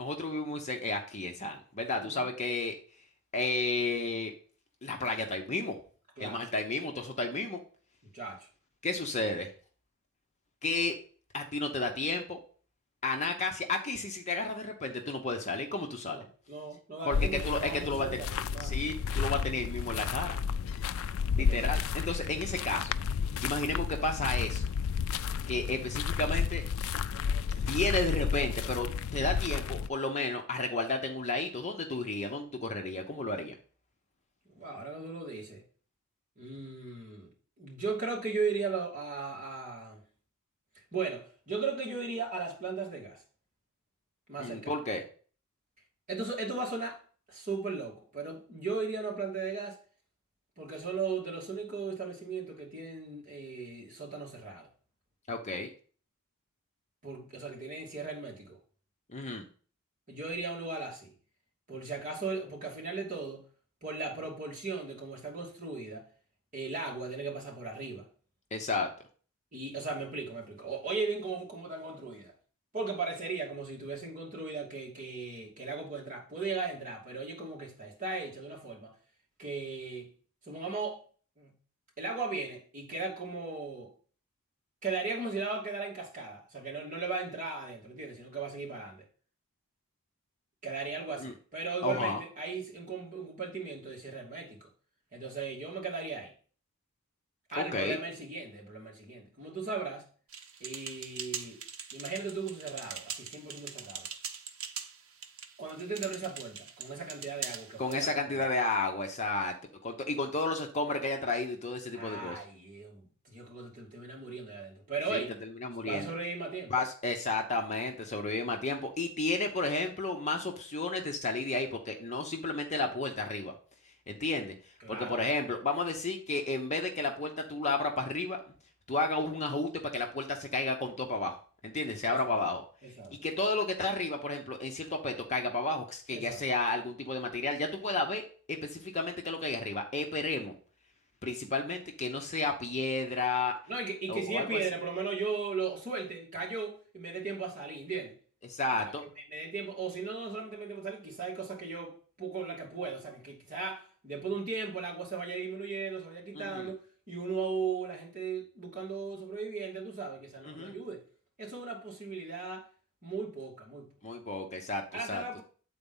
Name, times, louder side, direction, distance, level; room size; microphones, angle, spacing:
voice 1, 0.0-2.7 3.3-4.3 4.8-5.8 6.2-7.6 8.8-9.5 10.6-10.9 11.3-12.4 13.0-16.2 17.1-17.2 17.4-18.1 18.6-20.4 21.4-22.9 23.4-24.6 25.5-26.6 27.6-33.5 44.4-45.0 55.3-55.7 59.1-59.4 68.5-68.9 91.2-91.3 91.8-92.2 97.6-98.0 107.8-109.6 109.8-112.4 115.1-116.1 116.7-123.5 124.1-124.5 124.9-128.4 128.9-131.3 131.6-132.6 133.2-140.5 141.2-143.6 144.1-144.6 148.4-149.0 156.3-156.7 160.5-160.7 164.0-164.8 165.1-165.4, left 3 dB, 30° left, 0.8 m, -32 dB
voice 2, 8.0-8.5 16.0-18.8 21.4-21.7 34.5-35.6 36.4-37.3 37.6-40.0 40.9-43.2 44.3-44.7 46.1-47.0 47.3-49.8 50.6-54.7 57.0-58.6 60.1-61.1 61.7-63.4 63.8-66.1 66.5-68.1 69.5-72.3 72.7-78.9 79.4-80.1 80.5-81.0 81.4-81.5 82.0-83.9 84.8-89.0 90.6-94.7 95.1-96.3 97.5-100.1 100.6-101.6 101.9-104.1 105.6-108.4 111.9-115.4 115.8-116.8 124.8-125.2 132.1-132.4 132.8-133.2 136.1-136.4 143.7-148.2 149.0-161.0 161.4-162.7 163.0-163.9 164.9-165.4, right 4 dB, 35° right, 2.6 m, -37 dB
sound 1, 17.1-29.9, left 6 dB, 65° left, 0.3 m, -32 dB
Typing on Keyboard, 100.3-108.0, right 7 dB, 65° right, 1.0 m, -42 dB
8.4 x 4.2 x 5.5 m
head